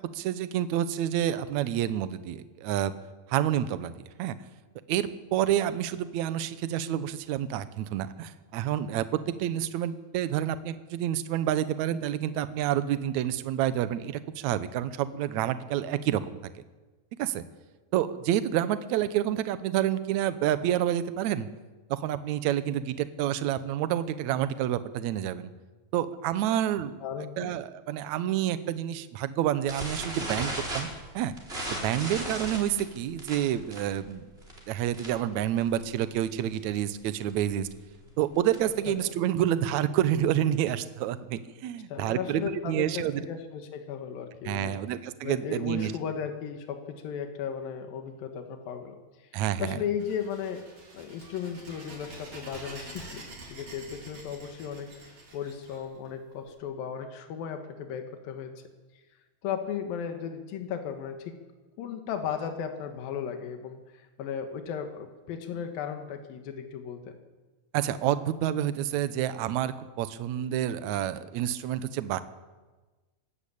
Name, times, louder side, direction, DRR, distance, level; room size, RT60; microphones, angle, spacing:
voice 1, 0.1-2.9 3.3-4.3 4.9-16.2 17.2-17.4 17.9-21.5 21.9-25.5 25.9-27.0 27.4-30.9 31.1-31.3 31.7-34.3 34.7-37.7 38.2-43.3 44.5-45.9 49.3-49.8 67.7-72.2, right 11 dB, 70° right, 13 dB, 1.9 m, -28 dB
voice 2, 27.0-27.5 38.9-39.0 41.9-44.8 45.2-49.0 49.6-50.6 50.9-53.2 53.5-58.5 59.4-61.3 61.8-67.1, left 7 dB, 80° left, 5 dB, 3.2 m, -35 dB
sound 1, 29.7-35.3 35.6-35.9 36.1-36.2 36.5-36.8 37.3-38.8, right 1 dB, 15° right, 4.6 m, -36 dB
sound 2, 50.0-56.5, right 2 dB, 40° right, 5.3 m, -47 dB
23.5 x 13.0 x 8.6 m, 1.2 s
omnidirectional pair, 4.1 m